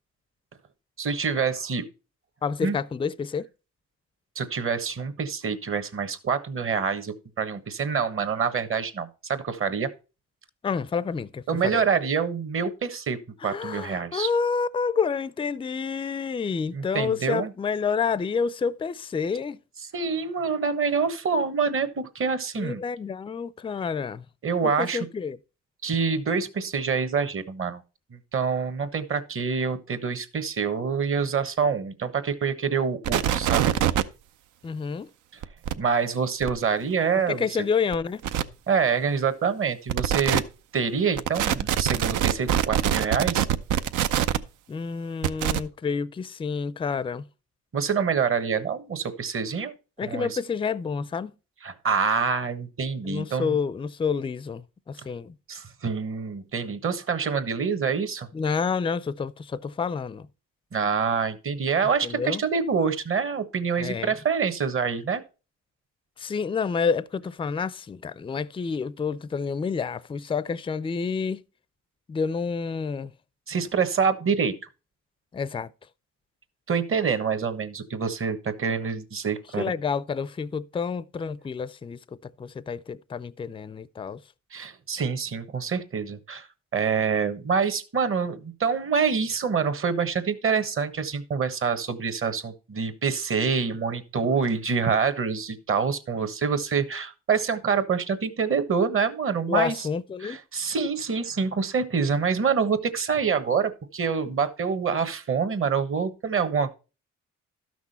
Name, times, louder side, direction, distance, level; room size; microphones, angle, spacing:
voice 1, 1.0-1.8 2.6-2.8 4.3-9.9 11.5-14.3 16.7-17.5 19.9-22.8 24.4-25.1 25.8-27.8 28.1-33.7 35.7-37.4 38.7-40.4 40.7-43.5 47.7-49.7 50.0-50.4 51.6-53.6 55.5-58.3 60.7-65.2 73.5-74.5 76.7-79.6 84.5-86.5 86.7-99.7 100.2-106.7, right 6 dB, 45° right, 1.3 m, -26 dB
voice 2, 2.4-3.5 10.6-11.8 13.4-19.6 22.6-24.2 24.6-25.4 34.6-35.1 37.3-38.2 44.7-47.2 50.0-51.3 53.0-55.3 58.3-60.3 62.0-62.4 63.8-64.2 66.2-71.4 72.1-73.1 75.3-75.7 79.6-84.2 99.5-100.4, left 5 dB, 20° left, 0.4 m, -29 dB
sound 1, 33.0-34.0 35.4-35.7 36.4-36.5 37.9-38.0 38.2-38.4 39.9-40.4 41.2-44.4 45.2-45.6, right 10 dB, 85° right, 0.7 m, -23 dB
12.5 x 6.1 x 4.2 m
cardioid pair, 90°, 30 cm